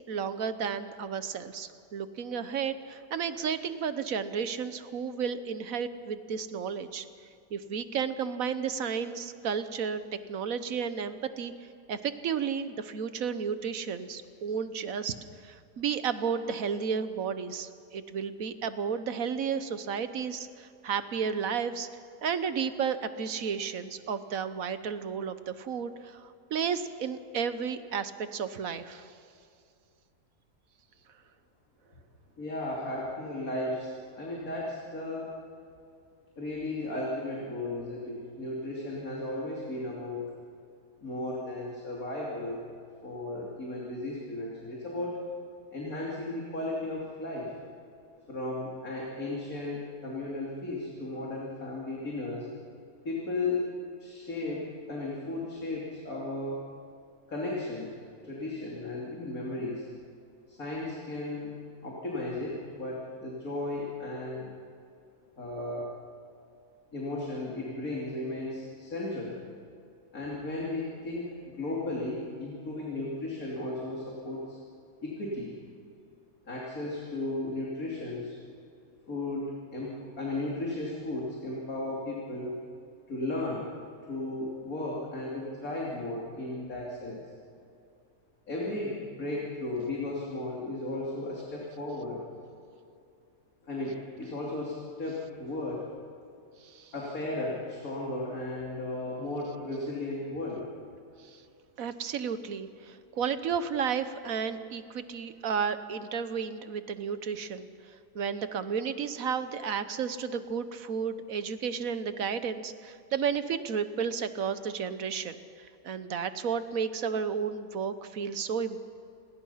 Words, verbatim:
longer than ourselves. Looking ahead, I'm excited for the generations who will inherit with this knowledge. If we can combine the science, culture, technology, and empathy effectively, the future nutrition won't just be about the healthier bodies. It will be about the healthier societies, happier lives, and a deeper appreciations of the vital role of the food plays in every aspects of life. Yeah, happier lives. I mean, that's the really the ultimate goal, isn't it? Nutrition has always been about more than survival or even disease prevention. It's about enhancing the quality of life. From a- ancient communal feasts to modern family dinners, people shaped, I mean, food shapes our connection, tradition, and even memories. Science can optimize it, but the joy and uh, emotion it brings remains central. And when we think globally, improving nutrition also supports equity, access to nutrition, food, em- I mean, nutritious foods empower people to learn, to work, and to thrive more in that sense. Every breakthrough, big or small, is also a step forward. I mean, it's also a step toward a fairer, stronger, and uh, more resilient world. Absolutely. Quality of life and equity are intertwined with the nutrition. When the communities have the access to the good food, education, and the guidance, the benefit ripples across the generation. And that's what makes our own work feel so important.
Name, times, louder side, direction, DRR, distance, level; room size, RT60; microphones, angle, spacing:
voice 1, 0.1-7.1 7.5-10.0 10.3-11.5 11.9-15.1 15.4-21.9 22.2-29.1 96.6-96.9 101.8-118.8, right 6 dB, 60° right, 11 dB, 1.3 m, -32 dB
voice 2, 32.4-33.9 34.2-35.3 36.4-40.3 41.0-42.6 43.0-45.3 45.7-47.5 48.3-52.5 53.1-53.7 54.0-56.6 57.3-58.0 58.2-59.9 60.5-61.5 61.8-64.5 65.4-65.9 66.9-69.4 70.1-74.6 75.0-75.5 76.5-78.4 79.1-82.5 83.1-83.7 84.1-87.2 88.5-92.2 93.6-95.9 96.9-100.6, left 2 dB, 55° left, -4 dB, 3.5 m, -35 dB
28.5 x 20.5 x 5.7 m, 2.4 s
omnidirectional pair, 1.7 m